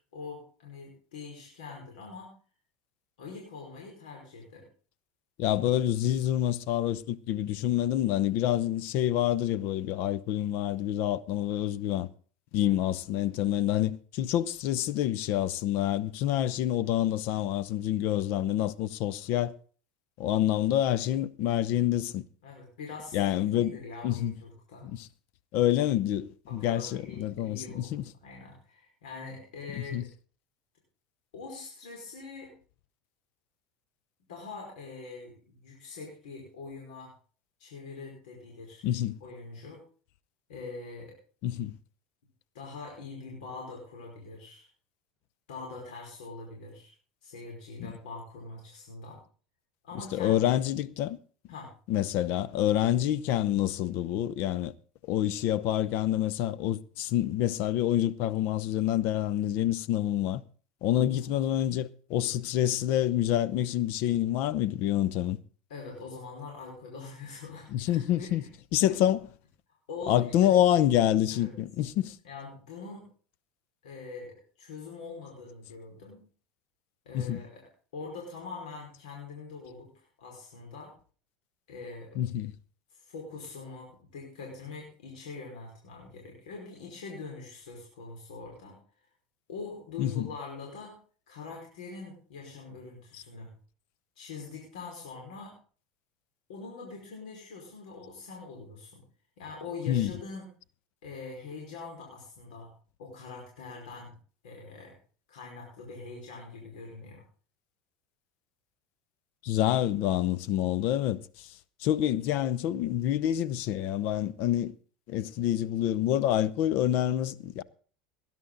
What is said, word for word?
O hani değişkendir ama ayık olmayı tercih ederim. Ya böyle zil zurna sarhoşluk gibi düşünmedim de hani biraz şey vardır ya, böyle bir alkolün verdiği bir rahatlama ve özgüven diyeyim aslında en temelinde. Hani çünkü çok stresli de bir şey aslında. Yani bütün her şeyin odağında sen varsın. Bütün gözlemlerin aslında sosyal, o anlamda her şeyin merceğindesin. Evet, biraz Yani ve keyiflidir ya oyunculukta. öyle mi diyor? O kadar da Gerçi neden keyifli değil olmasın? olsun. Aynen. Yani e, o stresi daha e, yüksek bir oyuna çevirebilir oyuncu. E, Daha iyi bir bağ da kurabilir. Daha da tersi olabilir. Seyirciyle bağ kurma açısından. Ama İşte kendi... öğrencilikte Ha, mesela öğrenciyken nasıldı bu? Yani o işi yaparken de mesela o sın- mesela bir oyunculuk performansı üzerinden değerlendireceğimiz sınavım var. Ona gitmeden önce o stresle mücadele etmek için bir şeyin var mıydı, bir yöntemin? evet, o zamanlar alkol alıyordum. İşte tam aklıma o Olmayacak. an geldi çünkü. Evet. Yani bunun eee, çözüm olmadığını gördüm. Eee, orada tamamen kendimde olup aslında eee, fokusumu, dikkatimi içe yöneltmem gerekiyor. Bir içe dönüş söz konusu orada. O duygularla da karakterin yaşam örüntüsünü çizdikten sonra onunla bütünleşiyorsun ve o sen oluyorsun. Yani o yaşadığın e, heyecan da aslında o karakterden e, kaynaklı bir heyecan gibi görünüyor. Güzel bir anlatım oldu, evet. Çok yani çok büyüleyici bir şey ya. Ben hani etkileyici buluyorum. Bu arada alkol önermesi,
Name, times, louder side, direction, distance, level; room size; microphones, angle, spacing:
voice 1, 0.0-2.3 3.2-4.6 12.6-12.8 22.4-24.9 26.5-30.1 31.3-32.5 34.3-37.1 37.6-38.9 39.2-39.8 40.5-41.1 42.5-44.7 45.5-46.9 47.2-49.2 49.8-50.4 51.5-51.7 61.0-61.3 65.7-68.5 68.8-69.0 69.9-70.5 71.3-71.5 72.2-73.1 73.8-76.2 77.0-77.6 77.9-80.9 81.7-82.2 82.9-88.8 89.5-90.9 91.3-93.5 94.1-95.5 96.5-99.0 99.4-100.4 101.0-102.7 103.0-104.2 104.4-104.9 105.3-107.2, left 4 dB, 85° left, 5.1 m, -43 dB
voice 2, 5.4-12.1 12.5-19.5 20.2-22.2 23.1-23.7 24.0-24.3 24.8-25.1 25.5-28.0 29.9-30.0 38.8-39.2 41.4-41.7 50.1-51.2 51.9-54.7 55.1-60.4 60.8-65.4 67.7-68.4 68.7-69.3 70.1-72.2 77.1-77.4 82.2-82.5 90.0-90.3 99.9-100.1 109.4-111.5 111.8-114.7 115.1-117.6, left 12 dB, 60° left, 0.8 m, -27 dB
19.0 x 10.5 x 4.0 m
supercardioid pair, 105°, 4 cm